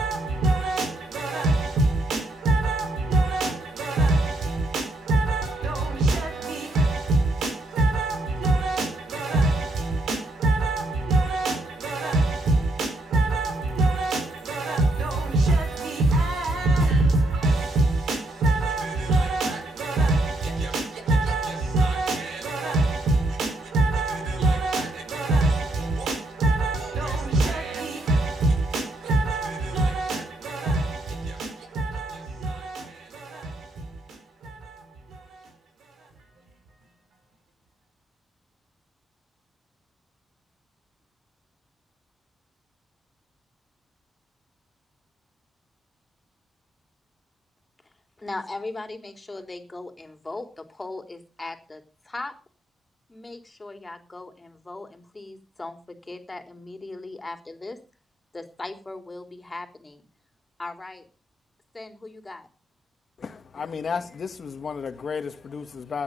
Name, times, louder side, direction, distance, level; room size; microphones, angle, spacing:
voice 1, 0.0-35.5 35.8-36.1, right 2 dB, 85° right, 4.8 m, -25 dB
voice 2, 48.2-52.3 53.1-57.8 58.3-60.0 60.6-61.1 61.7-62.5, left 2 dB, 30° left, 3.4 m, -38 dB
voice 3, 63.2-66.0, left 5 dB, 60° left, 1.9 m, -33 dB
16.5 x 9.6 x 5.4 m
cardioid pair, 60°, 0 cm